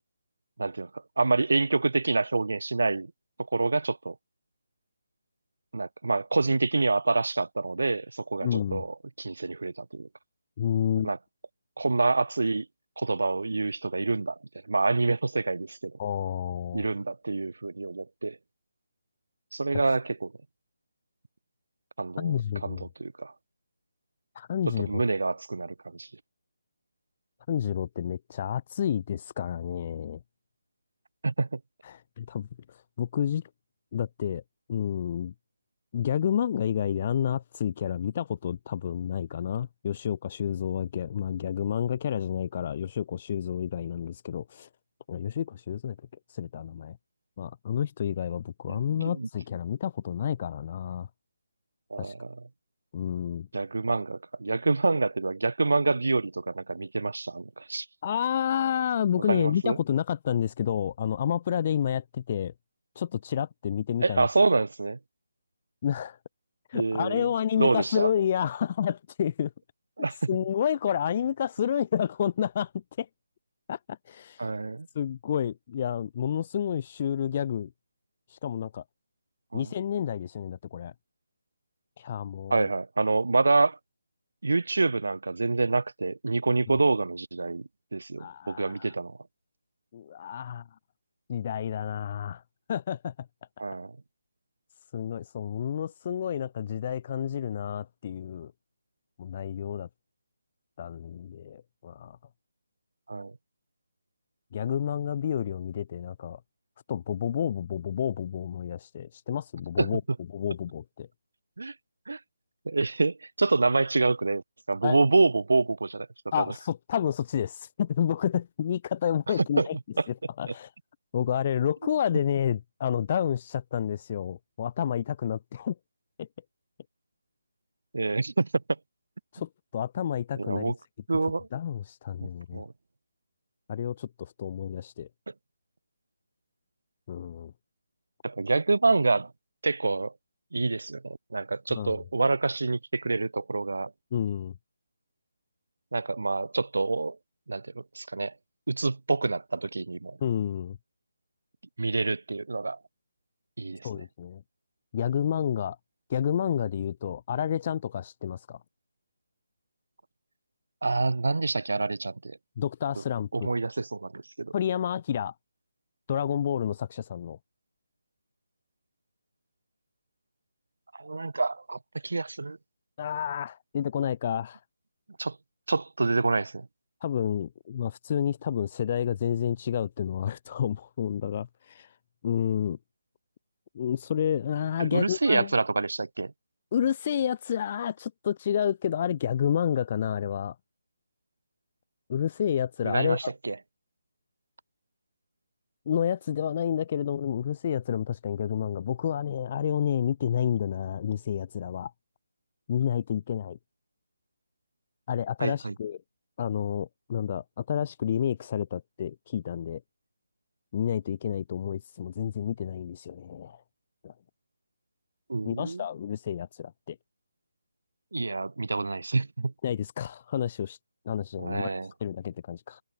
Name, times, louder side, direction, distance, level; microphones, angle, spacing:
voice 1, 0.6-0.9 1.2-3.1 3.5-4.2 5.7-10.1 11.0-11.2 11.8-12.7 13.0-14.4 14.7-16.0 16.7-18.4 19.5-20.3 22.0-23.3 24.8-26.1 31.2-31.6 48.7-48.8 49.1-49.3 51.9-52.4 53.5-57.9 59.3-59.8 64.0-65.0 66.7-67.3 67.6-68.1 70.0-70.3 74.4-74.9 79.5-79.7 82.5-83.8 84.4-89.2 93.6-93.9 103.1-103.4 109.8-110.0 111.6-111.7 112.1-112.2 112.7-116.1 116.4-116.5 119.6-119.7 120.0-120.1 120.5-120.6 127.9-128.8 129.4-129.5 130.3-130.8 131.1-131.5 132.2-132.7 138.2-139.3 139.6-140.1 140.5-143.9 145.9-147.2 147.5-148.3 148.7-150.2 151.8-152.8 153.6-154.0 160.8-162.4 163.3-164.5 171.0-172.6 175.2-175.4 175.7-176.7 184.8-186.3 192.8-193.6 205.4-205.7 215.3-215.8 218.1-219.5 221.4-221.9, right 3 dB, 80° right, 1.7 m, -27 dB
voice 2, 8.4-8.8 10.6-11.1 16.0-16.8 22.2-22.9 24.4-25.0 27.5-30.2 31.8-33.4 33.9-34.4 34.7-35.3 35.9-44.7 45.1-46.0 46.3-47.0 47.4-51.1 52.0-52.1 52.9-53.5 58.0-62.5 63.0-64.3 65.8-66.2 66.7-69.5 70.3-73.1 73.7-74.5 74.9-77.7 78.3-78.8 79.5-80.9 82.0-82.7 88.2-88.9 89.9-90.6 91.3-92.4 92.7-93.3 94.9-98.5 99.2-99.9 100.8-102.2 104.5-106.4 106.9-110.0 110.3-111.1 114.8-115.0 116.3-119.7 120.4-120.7 121.1-125.8 126.2-126.3 129.3-130.7 131.5-132.7 133.7-135.1 137.1-137.5 141.8-141.9 144.1-144.5 150.2-150.8 153.8-154.4 154.9-155.8 156.1-158.6 162.6-163.5 164.5-165.3 166.1-167.4 173.0-174.6 177.0-182.0 182.2-182.8 183.7-185.5 186.7-190.5 192.1-193.3 195.9-201.9 202.7-203.6 205.1-206.0 206.4-209.8 210.7-213.6 214.0-214.1 215.5-217.0 219.6-220.8 221.1-221.7 222.0-222.8, left 9 dB, 35° left, 2.3 m, -29 dB
figure-of-eight pair, 160°, 0 cm